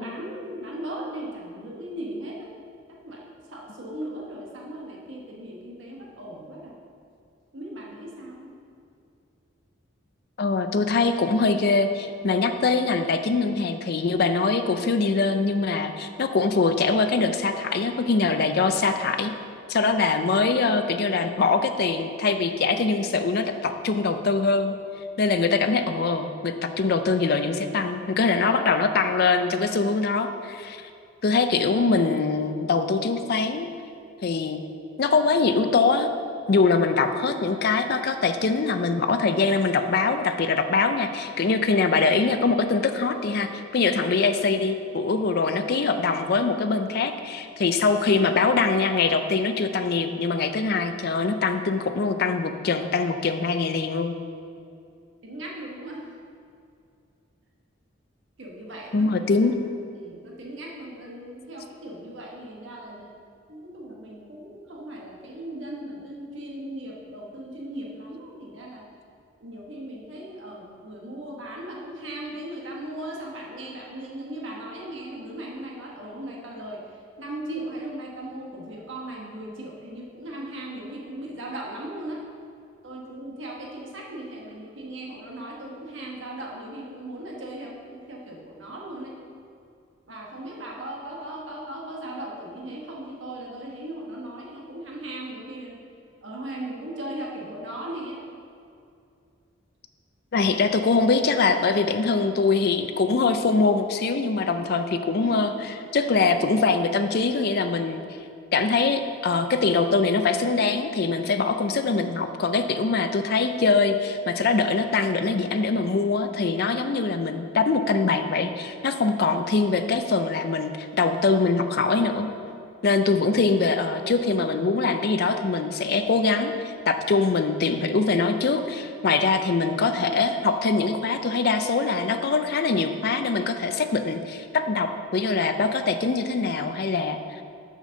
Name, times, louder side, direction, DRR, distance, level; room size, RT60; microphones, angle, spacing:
voice 1, 0.0-2.5 3.0-3.2 3.5-6.7 7.5-8.5 55.2-56.0 58.4-59.3 59.9-63.1 63.5-68.8 69.4-76.8 77.2-82.2 82.8-89.1 90.1-95.8 96.2-98.2 105.2-105.4, right 1 dB, 75° right, -2 dB, 1.3 m, -37 dB
voice 2, 10.4-19.3 19.7-24.8 25.2-30.8 31.2-33.7 34.2-34.6 35.0-36.1 36.5-54.1 58.9-59.6 100.3-108.0 108.5-122.3 122.8-137.2, left 4 dB, 50° left, 8 dB, 0.4 m, -23 dB
6.5 x 5.1 x 6.4 m, 2.4 s
head